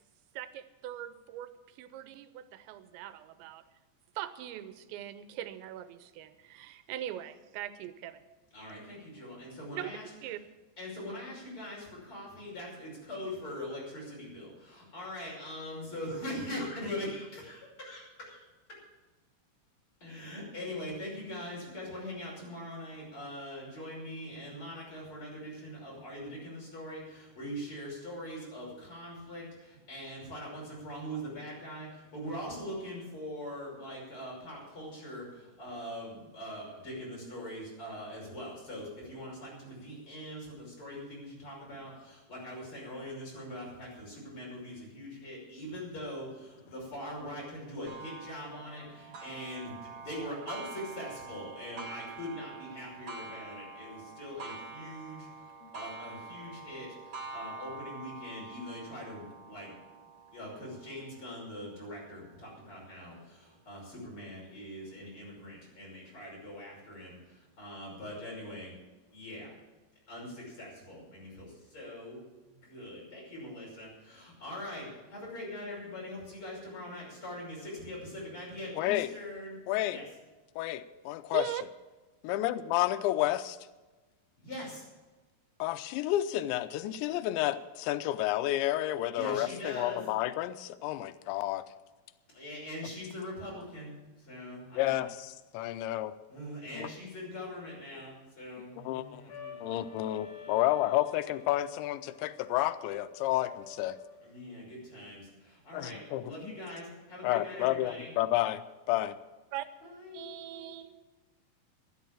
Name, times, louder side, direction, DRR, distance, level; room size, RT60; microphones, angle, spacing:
voice 1, 0.3-3.7 4.2-8.2 9.7-9.9 10.2-10.4 81.3-81.6 109.5-109.6 110.1-111.0, right 12 dB, 90° right, 12 dB, 3.1 m, -41 dB
voice 2, 8.5-10.1 10.8-18.4 20.0-55.3 55.7-59.8 60.3-68.7 69.1-69.5 70.1-79.6 79.9-80.0 84.4-84.9 89.1-90.0 92.3-95.0 96.3-99.7 100.0-100.6 104.2-108.1 109.8-110.7, left 1 dB, 30° left, -4 dB, 6.3 m, -42 dB
Clock, 47.9-63.2 63.8-63.9 64.4-64.5 65.5-65.6, right 3 dB, 65° right, 1.2 m, -46 dB
voice 3, 78.8-79.1 79.7-80.0 80.6-81.5 82.2-83.6 85.6-91.6 94.7-96.1 96.7-96.9 98.8-99.3 99.6-104.0 105.7-106.5 107.2-108.6 108.9-109.1, left 15 dB, 90° left, 12 dB, 3.0 m, -31 dB
Trumpet, 99.3-104.3, left 8 dB, 60° left, 3.7 m, -49 dB
12.0 x 11.0 x 7.3 m, 1.2 s
omnidirectional pair, 5.1 m